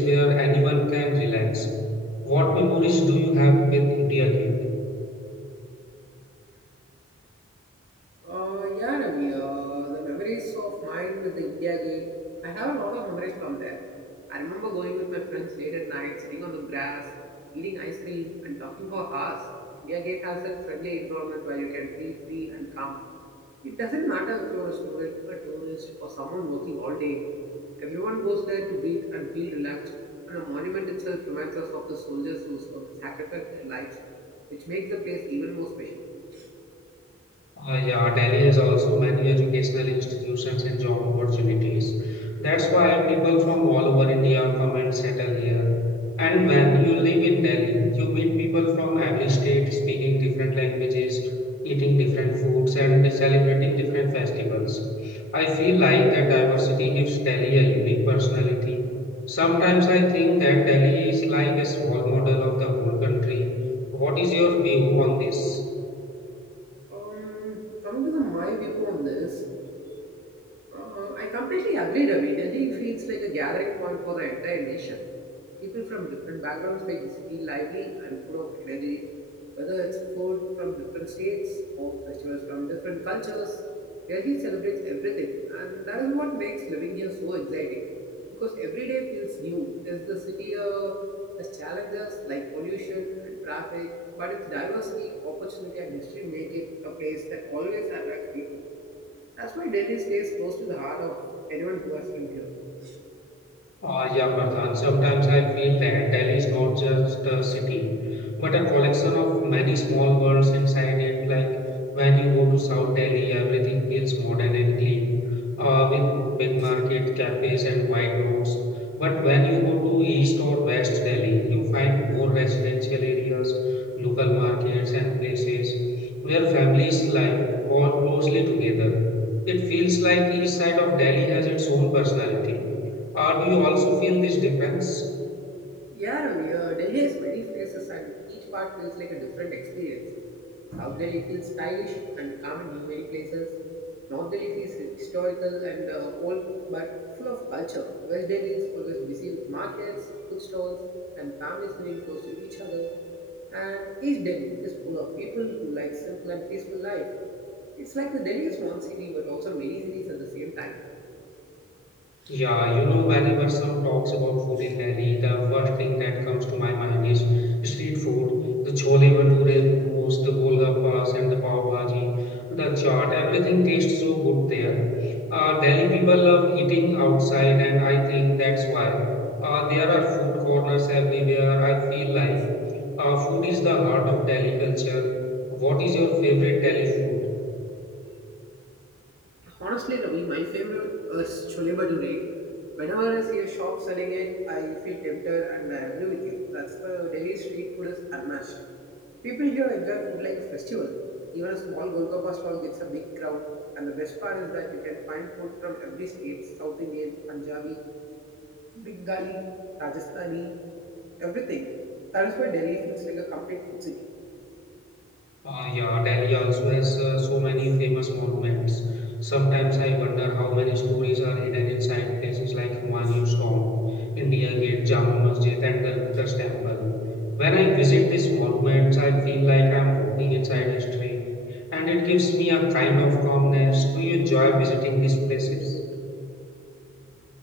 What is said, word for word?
where anyone can relax. What memories do you have with Delhi? Uh, yeah, Ravi, uh, the memories of mine with the India Gate, I have a lot of memories from there. I remember going with my friends late at night, sitting on the grass, eating ice cream, and talking for hours. India Gate has that friendly environment where you can feel free and calm. It doesn't matter if you're a student, a tourist, or someone working all day. Everyone goes there to breathe and feel relaxed, and the monument itself reminds us of the soldiers who sacrificed their lives, which makes the place even more special. Uh, yeah, Delhi has also many educational institutions and job opportunities. That's why people from all over India come and settle here. And when you live in Delhi, you meet people from every state speaking different languages, eating different foods, and celebrating different festivals. I feel like that diversity gives Delhi a unique personality. Sometimes I think that Delhi is like a small model of the whole country. What is your view on this? Um, coming to the my view on this, uh, I completely agree, Ravi. Delhi feels like a gathering point for the entire nation. People from different backgrounds make the city lively and full of energy, whether it's food from different states or festivals from different cultures. Delhi celebrates everything, and that is what makes living here so exciting. Because every day feels new. There's the city uh, has challenges like pollution and traffic, but its diversity, opportunity, and history make it a place that always attracts people. That's why Delhi stays close to the heart of anyone who has been here. Uh, yeah, Pradhan. Sometimes I feel that Delhi is not just a city, but a collection of many small worlds inside it. Like when you go to South Delhi, everything feels modern and clean, uh, with big market, cafes, and white roads. But when you go to East or West Delhi, you find more residential areas, local markets, and places where families live all closely together. It feels like each side of Delhi has its own personality. Uh, do you also feel this difference? Yeah, Ravi, uh, Delhi has many faces and each part feels like a different experience. South Delhi feels stylish and calm in many places. North Delhi feels historical and uh, old but full of culture. West Delhi is always busy with markets, food stalls, and families living close to each other. And East Delhi is full of people who like simple and peaceful life. It's like the Delhi is one city but also many cities at the same time. Yeah, you know, whenever some talks about food in Delhi, the first thing that comes to my mind is street food. The chole bhature, momos, the golgappas, and the pav bhaji, the chaat. Everything tastes so good there. Uh, Delhi people love eating outside, and I think that's why uh, there are food corners everywhere. I feel like uh, food is the heart of Delhi culture. What is your favorite Delhi food? Honestly, Ravi, my favorite is chole bhature. Whenever I see a shop selling it, I feel tempted and I agree with you. That's why Delhi street food is unmatched. People here enjoy food like a festival. Even a small Golgappa stall gets a big crowd. And the best part is that you can find food from every state, South Indian, Punjabi, Bengali, Rajasthani, everything. That is why Delhi feels like a complete food city. Uh, yeah, Delhi also has uh, so many famous monuments. Sometimes I wonder how many stories are hidden inside places like Humayun's tomb, India Gate, Jama Masjid, and the Lotus Temple. When I visit these monuments, I feel like I'm walking inside history, and it gives me a kind of calmness. Do you enjoy visiting these places?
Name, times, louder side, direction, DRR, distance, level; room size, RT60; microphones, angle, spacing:
voice 1, 0.0-1.7 2.2-4.5 37.6-45.8 46.2-51.2 51.6-58.8 59.3-63.5 63.9-65.6 103.8-111.6 111.9-115.1 115.6-118.6 119.0-129.1 129.5-132.6 133.1-135.0 162.3-179.1 179.4-182.5 183.0-185.1 185.5-187.3 215.4-218.8 219.2-226.9 227.4-231.2 231.7-235.8, left 1 dB, 85° left, -3 dB, 2.1 m, -22 dB
voice 2, 8.2-12.1 12.4-13.8 14.3-17.1 17.5-19.4 19.8-23.0 23.6-27.2 27.8-29.8 30.3-33.9 34.5-36.0 36.3-36.5 66.9-69.4 70.7-75.0 75.6-79.0 79.5-83.6 84.1-87.8 88.4-91.0 91.4-93.9 94.2-98.6 99.4-101.2 101.5-102.5 102.8-103.0 135.9-140.0 140.7-143.5 144.1-146.9 147.2-150.8 151.2-152.9 153.5-157.1 157.8-160.8 162.2-162.3 164.6-164.7 189.4-192.2 192.8-198.5 199.2-200.9 201.3-203.4 203.8-207.8 208.7-209.4 209.8-210.5 211.2-211.7 212.1-214.0 218.9-219.0 223.0-223.2, right 1 dB, 50° right, 0 dB, 0.9 m, -31 dB
21.0 x 9.7 x 2.5 m, 2.8 s
head